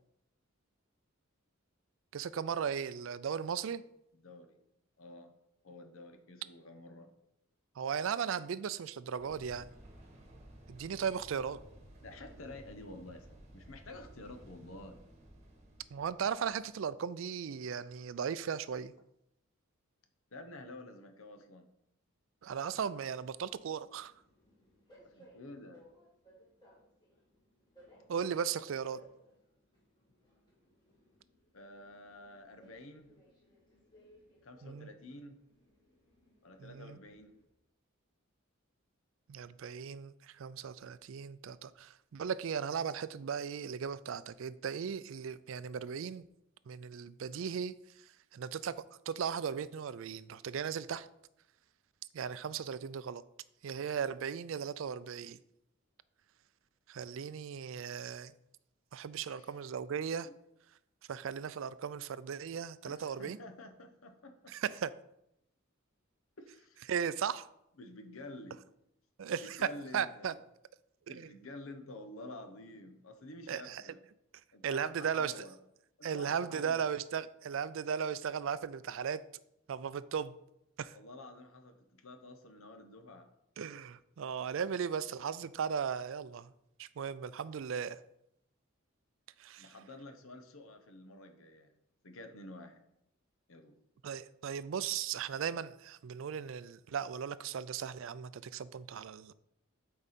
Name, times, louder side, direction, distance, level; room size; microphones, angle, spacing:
voice 1, 2.1-3.8 7.8-9.7 10.7-11.6 15.9-18.9 22.4-24.1 28.1-29.0 34.6-34.9 36.6-37.0 39.3-46.2 46.7-47.7 48.3-48.8 49.1-51.1 52.1-53.2 53.6-55.4 56.9-58.3 58.9-60.3 61.1-63.4 64.5-64.9 66.9-67.5 69.2-69.7 69.9-70.3 71.1-71.3 73.5-73.8 74.6-75.4 76.0-79.2 79.7-80.4 80.8-81.0 83.6-86.5 86.8-88.0 89.4-89.7 94.0-99.3, right 7 dB, 65° right, 0.4 m, -37 dB
voice 2, 4.1-4.6 5.0-5.3 5.6-7.1 12.0-15.0 20.3-21.7 25.0-25.8 28.2-28.3 31.5-33.1 34.4-35.4 36.4-37.3 59.1-59.6 60.2-60.3 62.8-64.5 66.4-66.8 67.8-68.6 69.2-70.3 71.1-74.0 74.5-75.6 76.0-76.9 80.9-83.3 89.6-91.7 92.0-92.8 93.5-93.8, left 2 dB, 75° left, 1.0 m, -50 dB
sound 1, 9.2-16.7, right 1 dB, 30° right, 1.2 m, -55 dB
Train, 23.5-37.4, equal, 20° left, 2.3 m, -63 dB
8.8 x 4.7 x 4.2 m
head